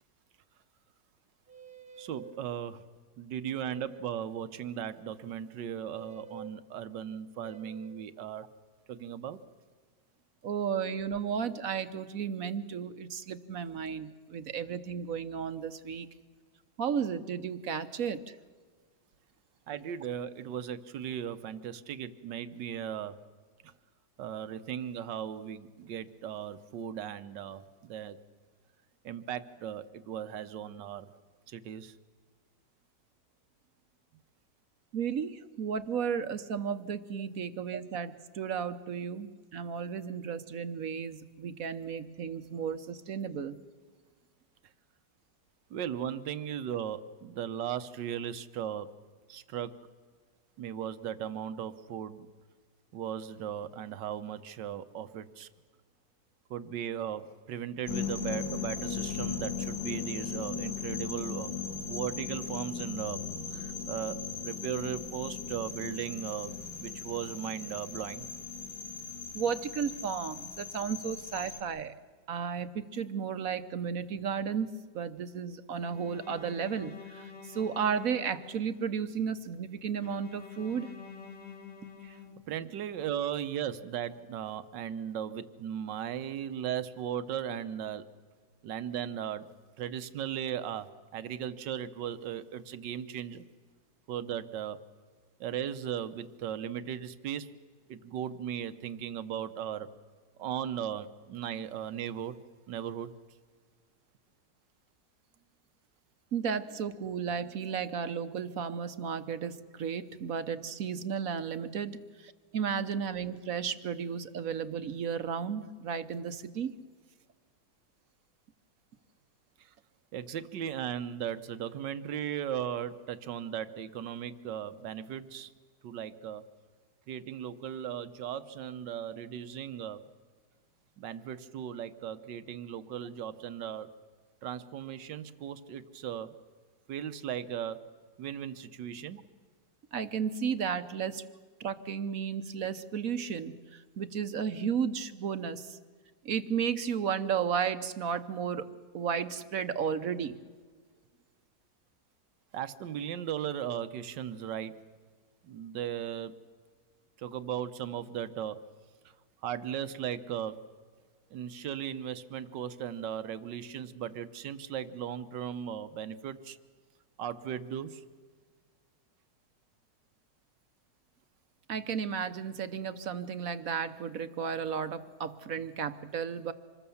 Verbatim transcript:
So, uh, did you end up uh, watching that documentary uh, on urban farming we are talking about? Oh, you know what? I totally meant to. It slipped my mind with everything going on this week. How was it? Did you catch it? I did. Uh, it was actually uh, fantastic. It made me uh, uh, rethink how we get our food and uh, the impact uh, it was, has on our cities. Really? What were uh, some of the key takeaways that stood out to you? I'm always interested in ways we can make things more sustainable. Well, one thing is uh, the last realist uh, struck me was that amount of food was uh, and how much uh, of it could be uh, prevented with a, bet- a better system that should be these uh, incredible uh, vertical farms and uh, uh, repair post uh, building, uh, which was mind uh, blowing. Vertical farms, that sounds so sci fi. I pictured more like community gardens, but this is on a whole other level. So, are they actually producing a significant amount of food? Apparently, uh, yes, that uh, and uh, with my less water and uh, land than uh, traditionally uh, agriculture, it was uh, it's a game changer for that. Uh, whereas uh, with uh, limited space, it got me thinking about our own uh, ni- uh, neighborhood neighborhoods. That's so cool. I feel like our local farmers market is great, but it's seasonal and limited. Imagine having fresh produce available year round right in the city. Exactly, and that's a documentary uh, touch on that economic uh, benefits to like uh, creating local uh, jobs and uh, reducing uh, benefits to like uh, creating local jobs and uh, transformations cost. It's uh, feels like a win-win situation. I can see that less trucking means less pollution, which is a huge bonus. It makes you wonder why it's not more widespread already. That's the million dollar uh, questions, right? They talk about some of that uh, hardless like uh, initially investment cost and uh, regulations, but it seems like long term uh, benefits outweigh those. I can imagine setting up something like that would require a lot of upfront capital, but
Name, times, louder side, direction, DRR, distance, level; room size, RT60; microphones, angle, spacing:
sound 1, 1.5-2.4 3.6-4.2 5.9-6.6 7.4-8.1, right 5 dB, 35° right, 0.9 m, -49 dB
voice 1, 2.0-2.8 3.2-8.4 8.9-9.4 19.7-23.1 23.6-23.7 24.2-28.2 29.0-31.1 31.5-31.9 45.7-48.9 49.3-49.7 50.6-52.3 52.9-55.5 56.5-61.5 61.9-63.2 63.5-68.3 82.0-82.2 82.5-88.0 88.6-89.5 89.8-93.5 94.1-94.8 95.4-97.5 97.9-99.9 100.4-103.1 119.6-119.7 120.1-125.5 125.8-126.4 127.1-130.0 131.0-133.9 134.4-136.4 136.9-137.8 138.2-139.2 152.5-154.7 155.4-156.3 157.2-158.6 159.4-160.6 161.3-166.6 167.2-168.0, right 9 dB, 80° right, 12 dB, 1.6 m, -37 dB
voice 2, 10.4-16.1 16.8-18.4 34.9-43.6 69.3-71.9 72.3-80.9 106.3-116.7 139.9-141.2 141.6-145.8 146.2-148.7 148.9-150.4 171.7-176.5, right 7 dB, 60° right, 12 dB, 1.2 m, -34 dB
sound 2, 57.9-71.6, left 6 dB, 85° left, 2.4 m, -38 dB
Bowed string instrument, 75.8-79.0 80.0-82.9, left 6 dB, 35° left, 1.5 m, -48 dB
26.0 x 20.5 x 7.1 m, 1.5 s
omnidirectional pair, 1.9 m